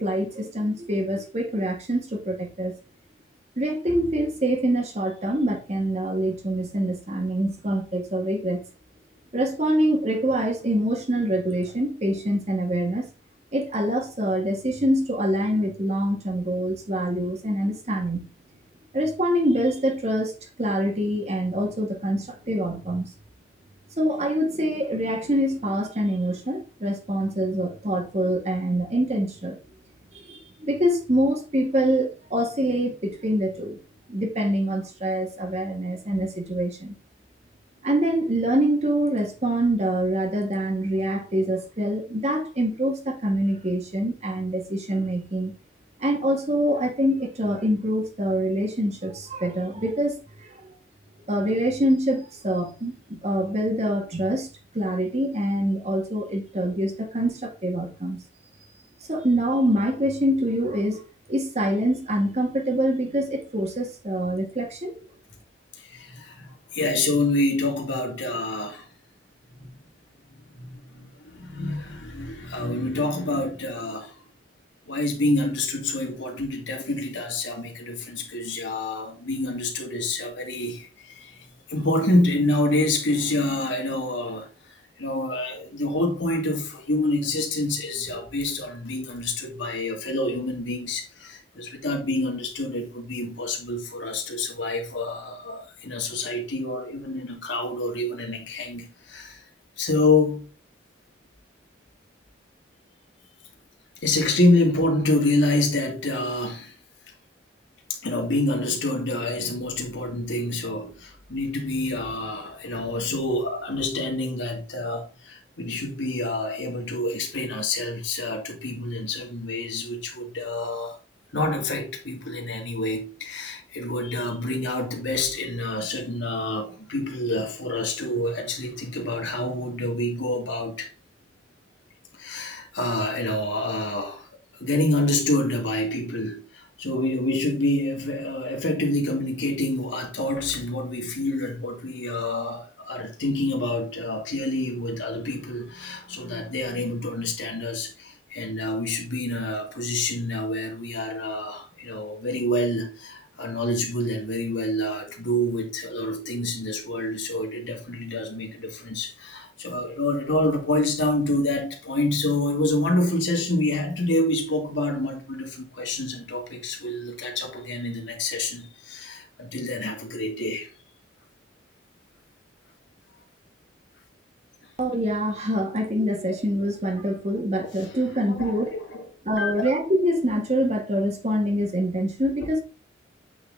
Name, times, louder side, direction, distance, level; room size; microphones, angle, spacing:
voice 1, 0.0-2.7 3.6-8.6 9.3-13.0 13.5-18.2 18.9-20.3 20.6-23.0 24.0-29.6 30.1-33.8 34.1-37.0 37.8-45.5 46.0-50.5 51.3-54.5 54.7-58.2 59.1-61.0 61.3-64.9 174.8-178.7 179.3-182.6, right 1 dB, 35° right, 1.4 m, -25 dB
voice 2, 65.8-68.9 69.6-69.8 70.6-74.1 74.9-99.4 99.8-100.4 104.0-106.8 107.9-121.0 121.3-130.9 132.1-134.3 134.6-170.7 178.2-179.1 179.4-179.5, left 2 dB, 80° left, 2.1 m, -27 dB
8.5 x 3.9 x 3.6 m
head